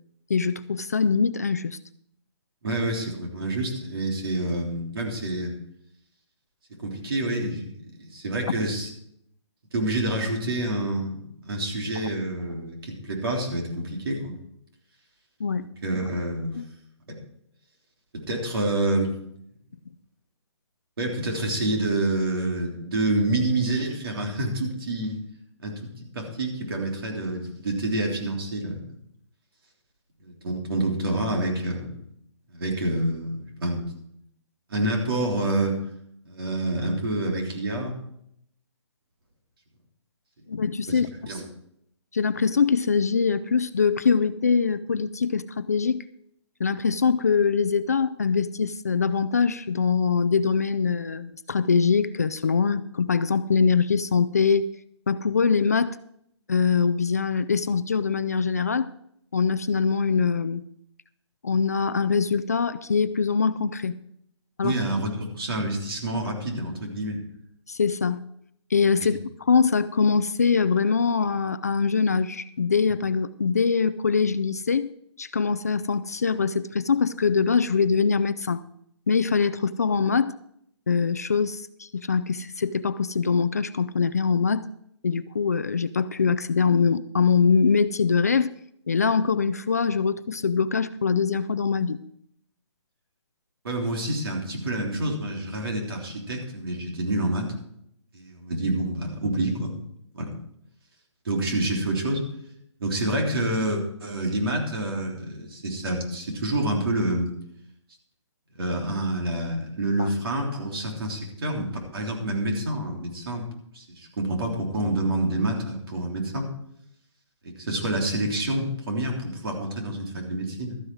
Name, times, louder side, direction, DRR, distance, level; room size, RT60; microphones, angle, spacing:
voice 1, 0.3-1.8 15.4-15.7 16.5-16.6 40.5-41.1 42.1-46.0 46.6-54.7 55.1-56.0 56.5-58.9 59.3-60.6 61.4-64.0 64.6-64.8 67.7-68.2 68.7-74.9 75.2-78.6 79.1-80.4 80.9-84.7 85.0-88.5 88.9-92.0 110.0-110.1, left 5 dB, 35° left, 14 dB, 0.3 m, -23 dB
voice 2, 2.6-5.5 6.8-7.7 8.0-8.9 9.7-14.3 15.6-16.6 17.1-17.2 18.2-19.1 21.0-25.2 25.6-28.8 30.2-32.0 32.5-33.9 34.7-35.8 36.2-37.9 40.9-41.0 41.3-41.4 64.6-67.2 69.0-69.1 93.6-97.5 98.1-99.8 100.1-100.3 101.2-102.3 102.8-107.3 108.6-113.4 113.7-116.5 117.4-120.8, right 1 dB, 50° right, 0 dB, 3.4 m, -27 dB
13.5 x 9.9 x 4.7 m, 0.72 s
hypercardioid pair, 175°, 15 cm